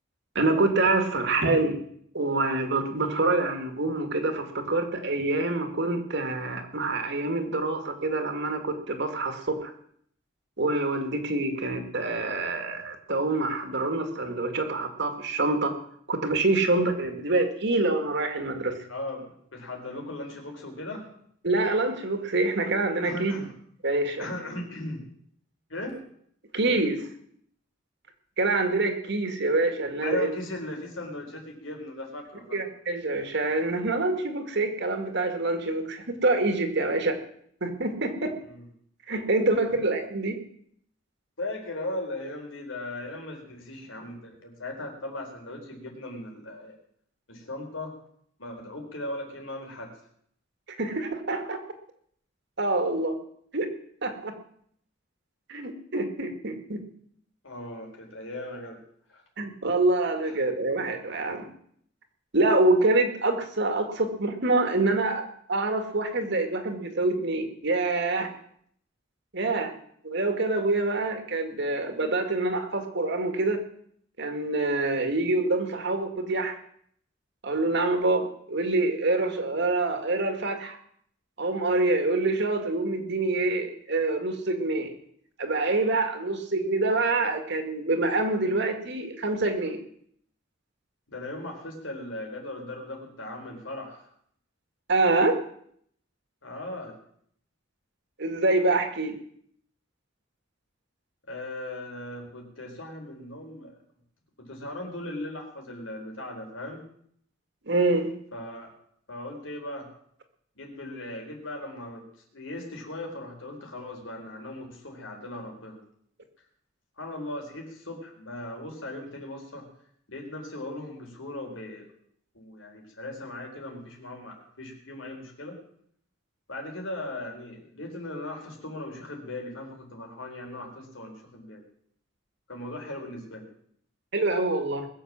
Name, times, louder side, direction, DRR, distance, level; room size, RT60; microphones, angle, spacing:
voice 1, 0.4-1.8 2.1-9.7 10.6-15.8 16.1-18.8 21.4-23.4 23.8-24.3 26.5-27.0 28.4-30.3 32.5-37.2 37.6-38.3 39.1-40.4 50.8-51.6 52.6-53.2 53.5-53.7 54.0-54.3 55.5-56.8 59.4-61.5 62.3-68.3 69.3-69.8 70.0-73.6 74.2-76.6 77.4-80.8 81.4-84.9 85.4-89.8 94.9-95.4 98.2-99.2 107.7-108.1 134.1-134.9, right 2 dB, 60° right, 6 dB, 2.1 m, -26 dB
voice 2, 18.9-21.1 23.0-23.5 24.2-25.1 25.7-26.0 30.0-32.6 38.4-38.6 41.4-46.8 47.3-47.9 48.4-49.9 57.4-58.8 59.1-59.2 60.2-60.4 91.1-94.1 96.4-97.0 101.2-103.7 104.4-106.8 108.3-108.8 109.1-109.9 110.6-112.1 112.3-115.8 117.0-119.7 120.1-121.8 122.3-125.6 126.5-131.6 132.5-133.5, left 1 dB, 85° left, 1 dB, 4.3 m, -38 dB
21.0 x 7.2 x 7.5 m, 0.66 s
head